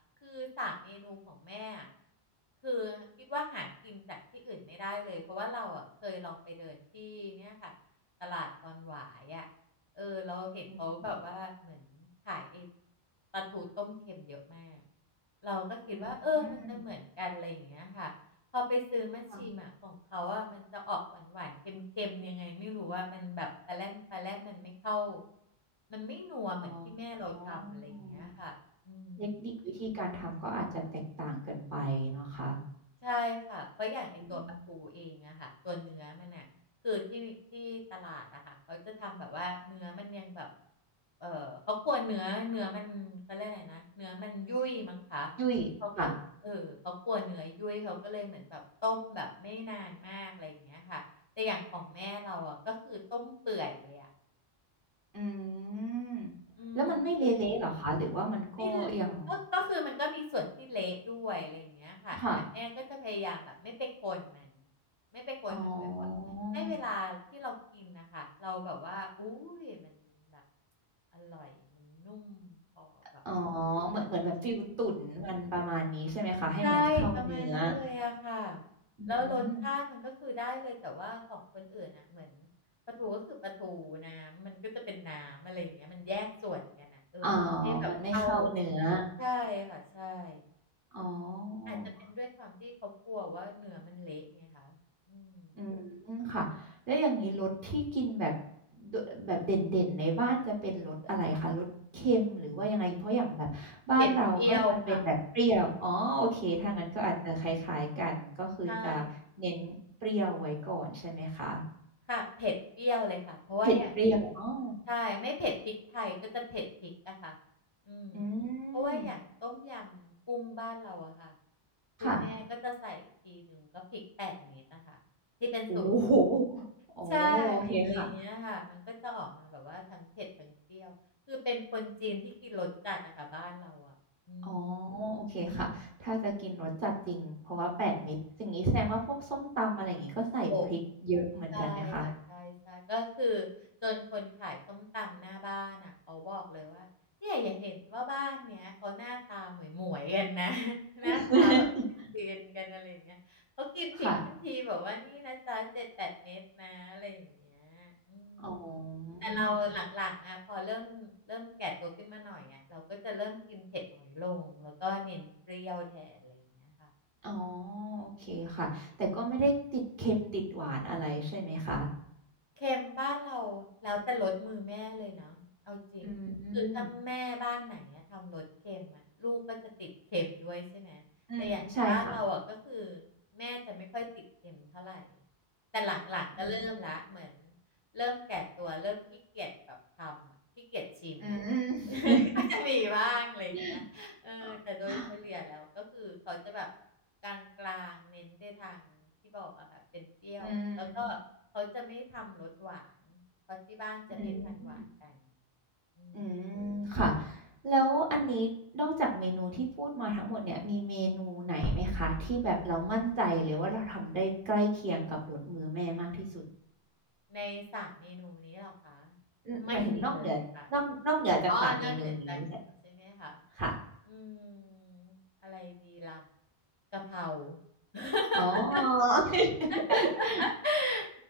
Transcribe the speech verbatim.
คือสามเมนูของแม่อะคือคิดว่าหากินจากที่อื่นไม่ได้เลยเพราะว่าเราอะเคยลองไปเดินที่เนี่ยค่ะตลาดดอนหวายอะเออเราเห็นเขาแบบว่าเหมือนขายไอ้ปลาทูต้มเค็มเยอะมากเราก็คิดว่าเอออืมันจะเหมือนมกันอะไรอย่างเงี้ยค่ะพอไปซื้อมาชิมค่ะอะของเขาอะมันจะออกหวานๆเค็มๆยังไงไม่รู้ว่ามันแบบปลาแรมปลาแรมมันไม่เข้ามันไม่นัวเหมือนที่แม่เราอ๋อทำอะไรอย่างเงี้ยค่ะอืม เทคนิควิธีการทำก็อาจจะแตกต่างกันไปเนาะคะใช่ค่ะเพราะอย่างในตัวปลาทูเองอะค่ะตัวเนื้อมันน่ะคือที่ที่ตลาดอะค่ะเขาจะทำแบบว่าเนื้อมันยังแบบเอ่อเขากลัวเนื้อเนื้อมันเขาเรียกอะไรนะเนื้อมันยุ่ยมั้งคะยุ่ยเขาก็ค่ะเออเขากลัวเนื้อยุ่ยเขาก็เลยเหมือนแบบต้มแบบไม่นานมากอะไรอย่างเงี้ยค่ะแต่อย่างของแม่เราอะก็คือต้มเปื่อยเลยอะอืมอืแล้วมันไม่ม เละๆเหรอคะหรือว่ามันก็ไม่ยังก็ก็คือมันก็มีส่วนที่เละด้วยอะไรอย่างเงี้ยค่ะค่ะแต่แม่ก็จะพยายามแบบไม่ไปคนมันไม่ไปคอ๋นมันบ่อยอๆให้เวลาที่เรากินน่ะค่ะเราแบบว่าอุ๊ยมันแบบอร่อยมันนุ่มพอแบบอ๋อเหมือนเหมือนแบบฟีลตุ๋นมันประมาณนี้ใช่ไหมคะให้ใช่มันเข้าประมาณเนื้อนั้นเลยอะค่ะอืแล้วรสชาติมมันก็คือได้เลยแต่ว่าของคนอื่นน่ะเหมือนปลาทูก็คือปลาทูน้ำมันก็จะเป็นน้ำอะไรอย่างเงี้ยมันแยกส่วนกันน่ะเอออ๋อมันไม่แบบเข้ามันไม่เข้าเนื้อใช่ค่ะใช่ อ๋ออาจจะเป็นด้วยความที่เขากลัวว่าเนื้อมันเละไงคะอืมอืมค่ะแล้วอย่างงี้รสที่กินแบบดแบบเด่นๆในบ้านจะเป็นรสอะไรคะรสเค็มหรือว่ายังไงเพราะอย่างแบบบ้านเผ็ดเราเปรี้ยวก็จะเป็นค่ะแบบเปรี้ยวอ๋อโอเคถ้างั้นก็อาจจะคล้ายๆกันก็คือใช่จะเน้นเปรี้ยวไว้ก่อนใช่ไหมคะค่ะเผ็ดเปรี้ยวเลยค่ะเพราะว่าเผ็ดอย่างเปรี้ยวอ๋อใช่ไม่เผ็ดพริกไทยก็จะเผ็ดพริกอะค่ะอืมอืเพราะว่าอย่างมต้มยำกุ้งบ้านเราอะค่ะคือค่ะแม่ก็จะใส่ทีหนึ่งก็พริกแปดเม็ดอะค่ะที่เป็นสูตรโอ้โฮอ๋อใช่โอเคอะไรอย่างเงี้ค่ะยค่ะมันก็จะออกมาแบบว่าทั้งเผ็ดทั้งเปรี้ยวคือเป็นคนจีนที่กินรสจัดอะค่ะบ้านเราอะอือ๋อม โอเคค่ะถ้าจะกินรสจัดจริงเพราะว่าแปดเม็ดอย่างงี้แสดงว่าพวกส้มตำอะไรอย่างงี้ก็ใส่โอ้พริกเยอะเหมือนใช่กันไหมคะค่ะใช่ๆก็คือจนคนขายส้มตำหน้าบ้านอะเขาบอกเลยว่าเนี่ยอย่าเห็นว่าบ้านเนี้ยเขาหน้าตาหมวยๆกันนะหน้าตาแบบจีนๆกันอะไรอย่างเงี้ยเขากินพริกกันค่ะ ทีแบบว่านี่นะจ๊ะเจ็ดถึงแปดเม็ดนะอะไรอย่างเงี้ยอืมอ๋อแต่เราหลังๆอะพอเริ่มเริ่มแก่ตัวขึ้นมาหน่อยอะเราก็จะเริ่มกินเผ็ดน้อยลงแล้วก็เน้นเปรี้ยวแทนอะไรอย่างเงี้ยค่ะ อ๋อโอเคค่ะแต่ก็ไม่ได้ติดเค็มติดหวานอะไรใช่ไหมคะเค็มบ้านเราแล้วแต่รสมือแม่เลยเนาะเอาจริงอืคือถ้ามแม่บ้านไหนอะทำรสเค็มอะลูกก็จะติดเค็มด้วยใช่ไหมอืมแต่อย่างบ้านใช่ค่ะเราอะก็คือแม่จะไม่ค่อยติดเค็มเท่าไรแต่หลังๆก็เริ่มแล้วเหมือนเริ่มแก่ตัวเริ่มขี้เกียจแบบทำอะขี้เกียจชิมอือะม ก็จะมีบ้างอะไรอย่างเงี้ยเออแต่โดยเฉลี่ยแล้วก็คือเขาจะแบบกลางๆเน้นไปทางที่บอกอะค่ะเป็นเปรี้ยวอืแล้วก็ มเขาจะไม่ทำรสหวานเพราะที่บ้านจะอืไม่ทานหวานมกันอือืมมค่ะแล้วอันนี้นอกจากเมนูที่พูดมาทั้งหมดเนี่ยมีเมนูไหนไหมคะที่แบบเรามั่นใจเลยว่าเราทำได้ใกล้เคียงกับรสมือแม่มากที่สุดในสามเมนูนี้เหรอคะอือหไม่มีมายถึงนอกเหนือเลยค่ะนอกนอกเหนือจากอ๋อสามเมนูนอกเหนือจากนี้ใช่นี้ใช่ไหมคะค่ะอืมอะไรดีล่ะกะเพรา อ๋อ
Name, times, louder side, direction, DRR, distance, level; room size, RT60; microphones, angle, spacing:
voice 1, 0.2-1.9 2.6-4.2 4.4-7.7 8.2-9.4 10.0-12.7 13.3-14.8 15.4-18.1 18.5-25.2 25.9-28.6 28.9-29.3 33.0-34.4 34.7-36.4 36.8-40.5 41.2-45.3 45.8-46.1 46.4-46.8 47.1-51.0 51.4-54.1 56.6-57.4 58.6-58.9 59.3-62.2 62.5-64.5 65.1-66.1 66.5-70.0 70.3-70.4 71.1-72.9 73.1-73.2 73.7-73.9 74.5-74.9 76.6-78.6 79.1-82.5 83.0-87.3 87.6-88.5 89.2-90.4 91.7-91.8 92.1-94.8 95.1-95.5 104.0-104.1 104.4-105.0 106.6-106.8 108.7-109.1 112.1-113.9 114.9-117.3 117.9-118.3 118.7-121.3 122.0-125.0 125.4-125.9 127.1-130.9 131.3-133.9 134.3-134.6 140.5-140.7 141.5-143.5 143.8-146.9 147.2-151.7 152.1-154.1 154.4-158.6 159.2-166.4 166.8-166.9 172.6-176.2 176.5-181.0 181.4-183.1 183.3-185.1 185.7-187.5 187.9-189.0 189.3-189.5 190.0-190.3 190.7-191.3 191.9-196.7 197.2-198.8 199.3-201.2 201.5-203.2 203.7-205.1 206.0-206.2 217.3-219.1 219.5-220.6 221.5-222.4 222.8-223.4 224.1-226.2 226.9-227.6 227.9-228.8 229.9-231.2, left 2 dB, 40° left, -1 dB, 0.4 m, -37 dB
voice 2, 10.7-11.1 15.9-16.8 19.3-19.4 26.6-26.9 27.2-28.4 29.2-32.6 34.2-34.6 45.4-45.7 46.0-46.1 55.1-56.3 56.7-59.3 62.2-62.4 65.5-66.8 73.2-77.7 79.0-79.6 87.2-89.0 90.9-91.9 95.5-98.3 98.8-101.7 101.9-104.6 104.9-109.0 109.4-109.7 110.0-111.6 113.6-114.8 118.1-119.1 122.0-122.2 125.7-126.6 127.0-128.1 134.4-142.1 151.0-151.7 154.0-154.2 158.4-159.6 167.2-171.9 176.0-176.9 181.3-182.1 186.4-186.5 191.2-192.2 193.5-193.8 194.9-195.1 200.4-200.9 204.1-204.8 206.1-216.4 219.4-220.4 220.7-222.5 223.6-223.7 228.4-230.4, right 2 dB, 55° right, -1 dB, 1.2 m, -32 dB
sound 1, 211.6-214.1, equal, 35° right, 0.4 m, -37 dB
3.1 x 2.4 x 3.6 m, 0.69 s
omnidirectional pair, 1.0 m